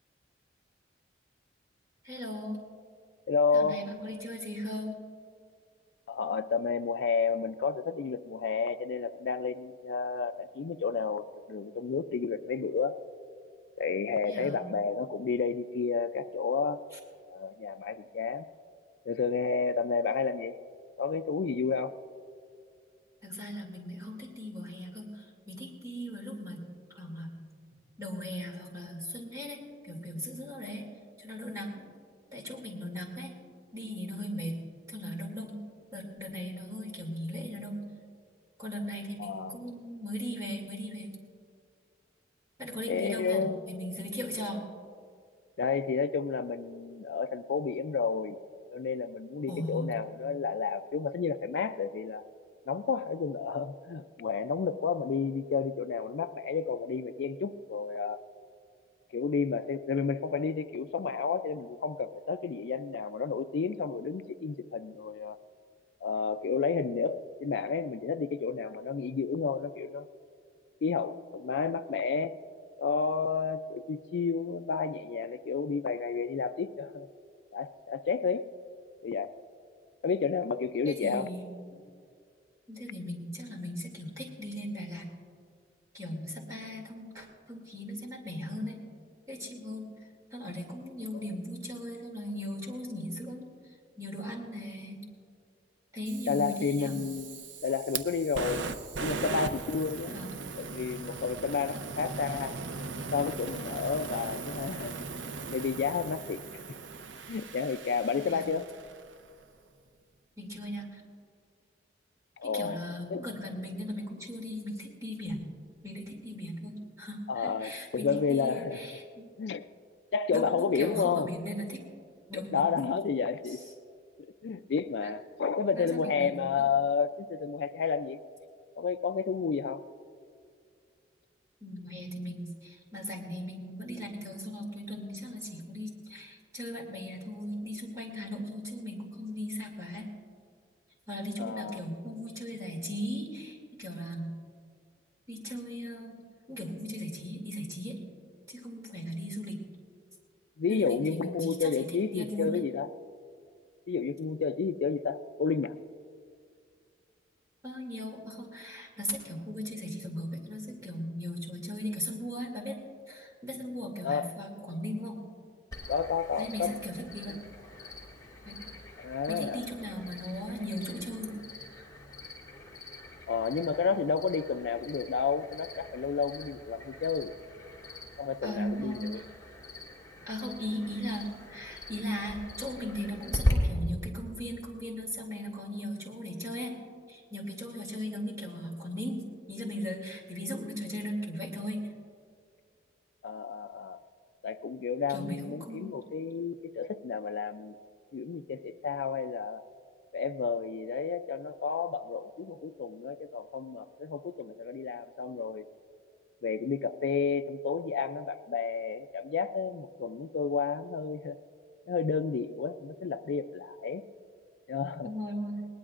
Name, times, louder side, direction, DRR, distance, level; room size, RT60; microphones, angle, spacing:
voice 1, 2.0-2.6 3.5-5.0 14.3-14.6 23.2-26.6 26.9-27.3 28.0-30.9 31.2-31.8 32.3-33.3 33.7-34.6 34.9-35.6 35.9-37.8 38.6-41.2 42.6-44.7 49.5-49.9 80.8-81.5 82.7-85.1 85.9-88.8 89.3-90.0 90.3-93.5 94.0-95.0 95.9-97.0 100.1-100.3 108.1-108.4 110.4-111.0 112.4-115.5 115.8-119.3 120.3-121.8 122.3-122.9 123.5-123.6 125.0-125.1 125.7-126.7 131.6-140.1 141.1-144.3 145.3-148.0 148.5-149.6 150.7-151.9 152.1-152.6 157.6-165.2 166.4-167.4 168.4-168.6 169.3-171.4 171.7-171.8 178.4-179.2 180.3-186.8 187.1-191.9 195.1-196.0 215.0-215.6, equal, 20° right, 0 dB, 2.5 m, -38 dB
voice 2, 3.3-3.8 6.1-13.0 13.8-16.8 17.3-18.4 19.1-20.5 21.0-21.9 39.2-39.5 42.9-43.6 45.6-48.4 48.7-52.2 52.7-58.2 59.1-65.4 66.0-70.1 70.8-72.4 72.8-77.1 77.5-78.5 79.0-79.3 80.0-81.2 96.3-98.7 99.0-100.2 100.6-102.6 103.1-104.9 105.5-106.4 107.3-108.7 112.4-112.8 113.1-113.3 117.3-118.8 119.4-119.7 120.1-121.3 122.5-123.6 124.4-128.2 128.8-129.8 141.4-141.8 150.6-152.9 153.9-155.7 164.0-164.3 165.9-166.7 169.0-169.6 173.3-177.3 178.2-179.2 193.2-194.0 194.4-197.7 198.1-199.6 200.1-205.7 206.4-211.4 211.9-214.0 214.7-215.1, left 5 dB, 70° left, 12 dB, 0.4 m, -31 dB
Fire, 96.1-109.2, right 4 dB, 90° right, 0.7 m, -39 dB
Cricket, 165.7-183.5, left 1 dB, 20° left, 2.5 m, -40 dB
21.0 x 19.0 x 2.5 m, 2.2 s
head